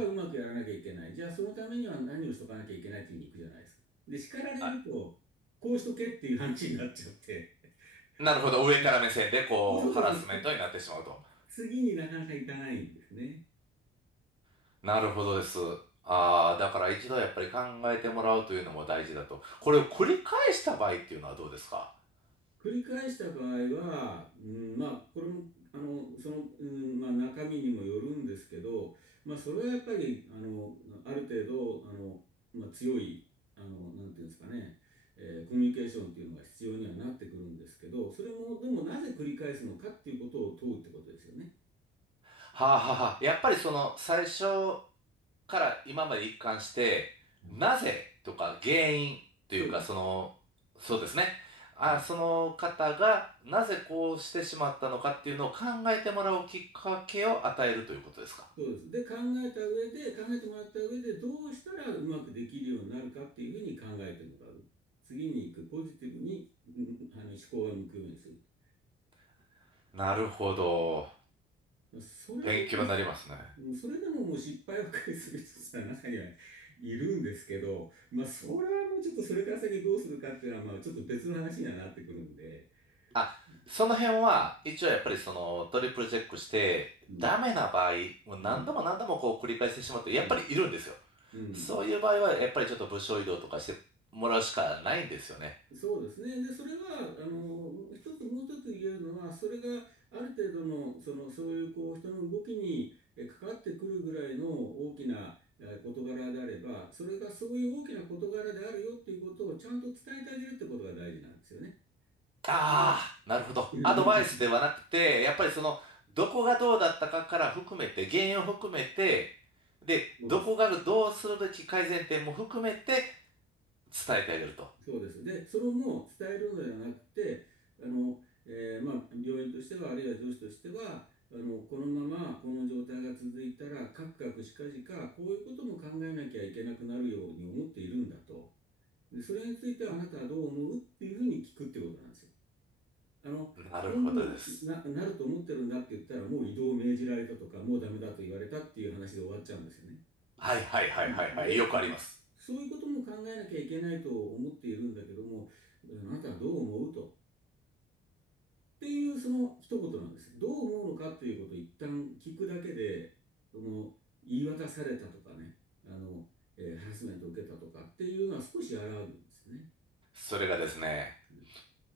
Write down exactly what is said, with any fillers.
うまくやらなきゃいけない。じゃあそのためには何をしとかなきゃいけないっていうふうにいくじゃないですか。で叱られると、はい、こうしとけっていう話になっちゃってなるほど、上から目線でこうハラスメントになってしまうと。次になかなかいかないんですね。なるほどです。ああ、だから一度やっぱり考えてもらうというのも大事だと。これを繰り返した場合っていうのはどうですか？繰り返した場合は、うん、まあこれもあのその、うんまあ、中身にもよるんですけど、まあ、それはやっぱりあのある程度あの、まあ、強いあのなんていうんですかね、えー、コミュニケーションっていうのが必要にはなってくるんですけど、それもでもなぜ繰り返すのかっていうことを問うってことですよね。はあはあ、やっぱりその最初から今まで一貫してなぜとか原因というか、そのそうですね、あその方がなぜこうしてしまったのかっていうのを考えてもらうきっかけを与えるということですか？そうです。で考えた上で考えてもらった上でどうしたらうまくできるようになるかっていうふうに考えてもらう。次に行くポジティブにあの思考が向くようにする。なるほど。勉強になりますね。それでももう失敗ばっかりする人は中にはいるんですけど、まあそれはもうちょっとそれから先どうするかっていうのはまあちょっと別の話にはなってくるんで。あ、その辺は一応やっぱりそのトリプルチェックして、うん、ダメな場合もう何度も何度もこう繰り返してしまうとやっぱりいるんですよ、うん、そういう場合はやっぱりちょっと部署移動とかしてもらうしかないんですよね。そうですね。でそれはあの一つもう一つ言えるのは、それがある程度のそのそういうこう人の動きに関わってくるぐらいの大きな事柄であれば、それがそういう大きな事柄であるよっていうことをちゃんと伝えてあげるってことが大事なんですよね。ああ、なるほど。アドバイスではなくて、やっぱりそのどこがどうだったかから含めて、原因を含めて、でどこがどうするべき改善点も含めて伝えてあげると。そうです。でそれも伝えるのではなくて、あの、えーまあ、病院としてはあるいは上司としては、あのこのままこの状態が続いたらカクカクしかじかこういうことも考えなきゃいけなくなるように思っているんだと。でそれについてはあなたはどう思うっていうふうに聞くってことなんですよ。あのなるほどです。 な, なると思ってるんだって言ったらもう異動を命じられたとかもうダメだと言われたっていう話で終わっちゃうんですよね。はいはいはいはいはい、よくあります。そういうことも考えなきゃいけないと思っているんだけども、あなたはどう思うとっていうその一言なんです。どう思うのかっていうことを一旦聞くだけで、その言い渡されたとかね、あの、えー、ハラスメントを受けたとかっていうのは少し和らぐんですね。それがですね、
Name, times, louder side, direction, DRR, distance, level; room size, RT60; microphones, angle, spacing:
voice 1, 0.0-3.7 4.1-5.1 5.6-7.4 7.8-8.2 9.7-10.4 11.5-13.4 22.6-32.2 32.5-33.2 33.6-34.7 35.2-41.5 47.4-47.5 49.6-49.8 51.8-52.0 58.6-64.6 65.1-68.4 71.9-72.9 73.6-82.6 84.4-84.5 87.1-87.3 88.4-88.7 90.2-90.4 91.3-91.8 95.7-102.9 103.2-111.7 112.7-112.9 113.7-114.3 120.2-120.4 124.9-127.4 127.8-128.2 128.5-131.0 131.3-138.5 139.1-142.1 143.2-143.5 143.9-150.0 151.0-152.0 152.4-157.1 158.8-163.1 163.5-163.9 164.2-165.5 165.8-166.2 166.6-169.7 171.3-171.5, right 2 dB, 75° right, -1 dB, 1.0 m, -38 dB
voice 2, 8.2-11.2 14.8-15.8 16.0-21.9 42.3-44.8 45.5-47.0 47.5-48.0 48.4-49.2 49.5-50.3 50.8-58.4 69.9-71.1 72.4-73.5 83.1-83.3 83.7-86.9 87.2-90.9 91.5-93.7 94.1-95.5 112.5-119.2 119.8-120.0 120.3-123.1 123.9-124.7 143.7-143.9 144.2-144.3 150.4-151.9 170.2-171.1 171.5-171.6, right 1 dB, 25° right, 1 dB, 0.9 m, -30 dB
2.3 x 2.1 x 3.8 m, 0.32 s
cardioid pair, 90°, 20 cm